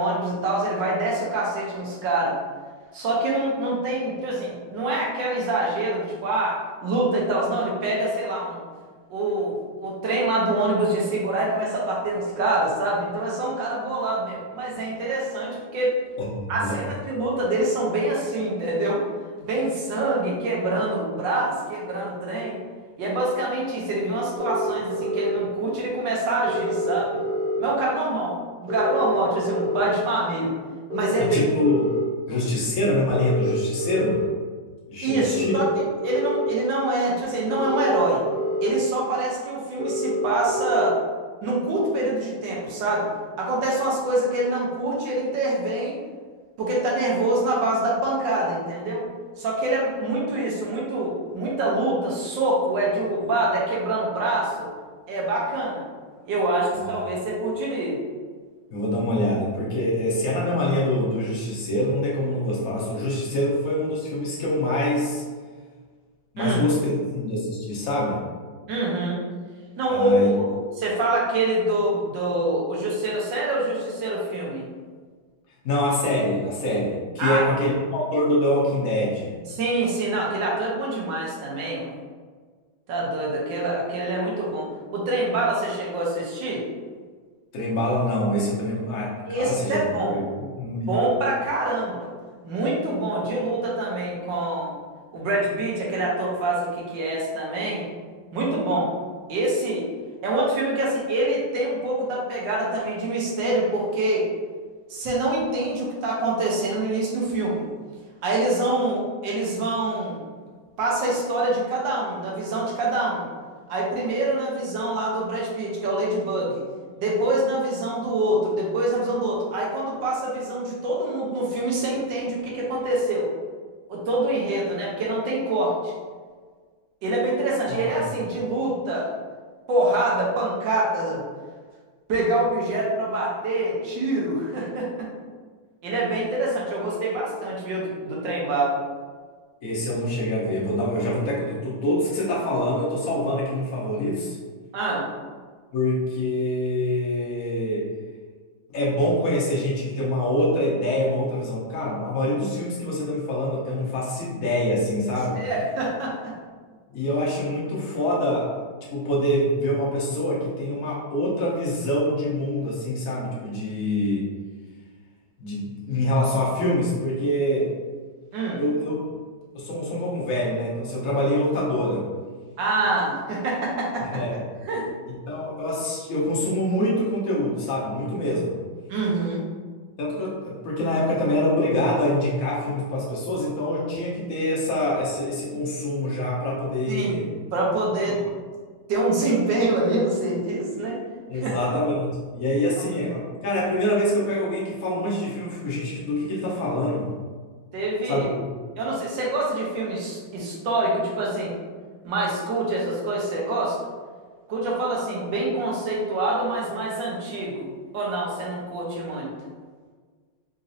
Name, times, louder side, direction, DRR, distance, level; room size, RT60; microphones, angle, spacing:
voice 1, 0.0-2.4 2.9-8.6 9.1-16.0 16.5-19.0 19.4-22.5 23.0-27.2 27.6-28.3 28.6-30.5 30.9-31.4 32.3-32.5 35.0-38.2 38.6-41.0 41.4-43.1 43.4-46.0 46.6-49.0 49.4-54.7 55.1-55.8 56.3-58.0 66.4-66.6 68.7-69.2 69.8-74.7 77.2-77.4 79.5-81.9 82.9-86.6 89.3-90.2 90.9-92.1 92.4-94.7 95.1-97.9 98.3-98.9 99.3-99.9 100.2-104.2 104.9-107.6 108.2-110.2 110.8-113.3 113.7-116.6 117.0-123.3 123.9-125.9 127.0-129.1 129.7-131.2 132.1-135.1 135.8-138.8 144.7-145.1 155.3-156.4 168.3-168.6 172.6-174.1 174.6-174.9 178.9-179.4 186.9-187.2 187.5-188.2 188.9-191.0 191.3-191.6 192.8-193.0 197.7-198.3 198.8-201.5 202.0-203.8 204.5-207.7 207.9-209.3, right 2 dB, 70° right, -3 dB, 1.4 m, -25 dB
voice 2, 16.2-16.8 31.2-31.9 32.3-34.2 34.9-35.5 56.8-56.9 58.7-65.2 66.3-68.2 69.9-70.3 75.6-79.3 87.5-89.8 90.1-90.2 90.6-90.9 127.7-128.1 139.6-144.4 145.7-147.8 148.7-155.4 156.9-158.5 158.9-164.3 165.4-167.7 168.6-169.0 169.5-172.0 174.1-174.4 175.3-178.6 180.0-187.3 188.1-188.3 191.3-197.1 198.1-198.2, left 1 dB, 55° left, -5 dB, 1.1 m, -25 dB
sound 1, 24.4-25.4 26.5-27.6 28.7-29.8 30.9-32.0 33.1-34.3 35.3-36.5 37.6-38.7 39.8-40.9, left 1 dB, 35° right, 1.1 m, -27 dB
4.0 x 2.6 x 2.6 m, 1.5 s
omnidirectional pair, 2.2 m